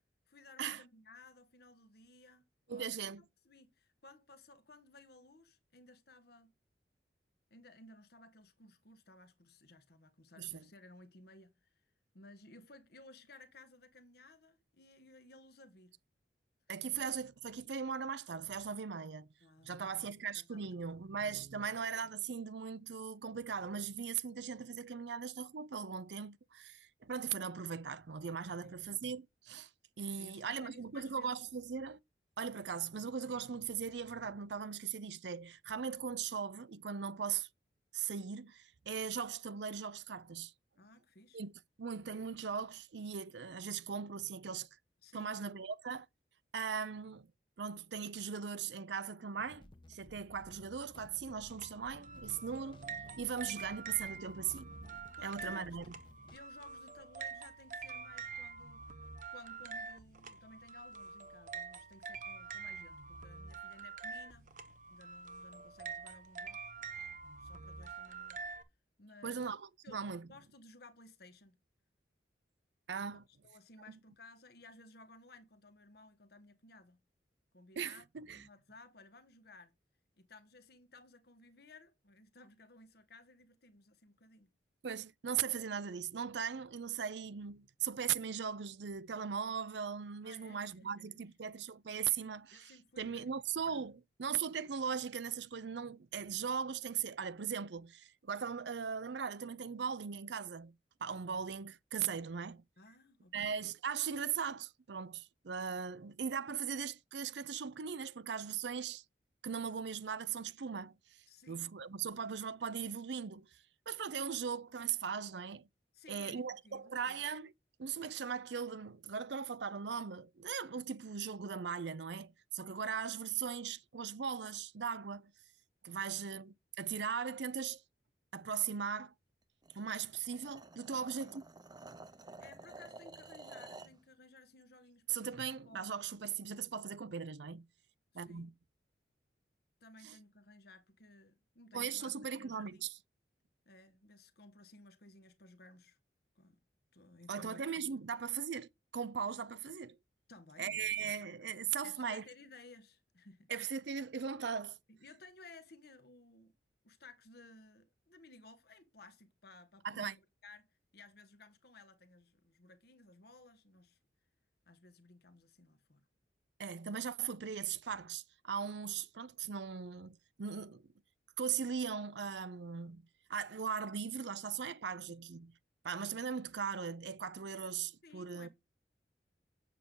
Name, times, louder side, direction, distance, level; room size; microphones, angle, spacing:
voice 1, 0.3-3.2 3.4-6.5 7.5-11.7 12.1-16.0 16.8-16.9 19.4-20.0 20.3-20.9 21.3-21.4 28.5-28.8 30.0-31.4 40.8-41.4 45.0-45.4 55.2-55.8 56.3-58.8 59.3-64.5 64.9-68.4 69.0-69.5 69.8-70.0 70.3-71.6 73.1-77.0 77.5-78.0 78.3-79.7 80.2-84.5 90.2-91.2 92.5-93.4 93.6-93.9 102.5-103.5 111.3-111.7 115.9-117.2 125.9-126.2 130.9-131.4 132.4-136.0 138.1-138.5 139.8-142.8 143.6-146.0 146.3-146.6 146.9-147.6 150.3-151.3 151.8-153.5 154.9-156.5 156.8-164.0 164.7-166.1 178.0-178.5, left 2 dB, 60° left, 1.3 m, -58 dB
voice 2, 2.7-3.2 10.4-10.6 16.7-19.3 19.6-29.7 30.0-32.0 32.4-37.5 37.9-40.5 41.3-41.5 41.8-44.7 45.1-46.1 46.5-47.3 47.6-55.0 55.2-55.9 69.2-69.6 69.9-70.3 72.9-73.2 77.8-78.4 84.8-92.7 93.0-100.7 101.0-102.6 103.3-109.0 109.4-113.5 113.9-115.7 116.1-117.5 117.8-125.3 125.8-127.8 128.3-129.1 129.7-131.4 135.1-137.7 138.1-138.5 140.0-140.2 141.7-142.9 147.3-150.0 150.6-152.3 153.5-154.8 159.8-160.2 166.6-170.9 171.4-173.0 173.3-175.5 175.8-178.5, right 7 dB, 80° right, 0.6 m, -39 dB
sound 1, 49.4-56.3, left 1 dB, 30° left, 1.0 m, -58 dB
sound 2, 51.3-68.6, right 5 dB, 45° right, 1.1 m, -46 dB
sound 3, 129.6-134.0, right 2 dB, 25° right, 0.6 m, -52 dB
8.3 x 7.5 x 3.8 m
head